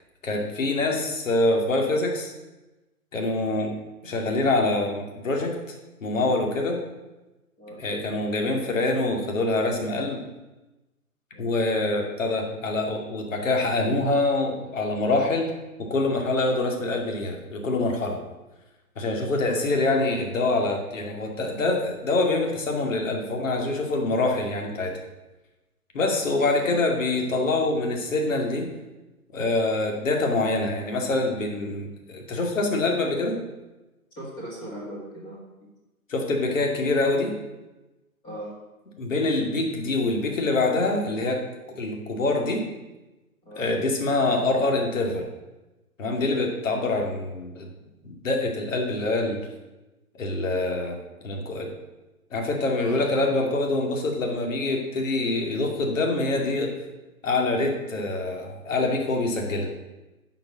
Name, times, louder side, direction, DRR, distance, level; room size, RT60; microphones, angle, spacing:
voice 1, 0.2-2.3 3.1-3.7 4.0-5.7 6.0-6.8 7.8-10.2 11.4-15.5 15.8-18.2 19.0-25.0 25.9-28.7 29.3-33.4 36.1-37.3 39.0-41.4 41.8-42.6 43.6-45.3 46.0-47.7 48.0-49.4 50.1-51.0 51.2-51.7 52.3-56.7 57.2-59.7, left 2 dB, 60° left, 2 dB, 2.6 m, -25 dB
voice 2, 19.4-19.8 26.1-26.8 34.2-35.7 38.2-38.5 43.4-43.7 46.3-46.5 52.8-53.3, right 1 dB, 10° left, -3 dB, 1.5 m, -39 dB
10.5 x 5.1 x 7.6 m, 1.1 s
hypercardioid pair, 160°, 44 cm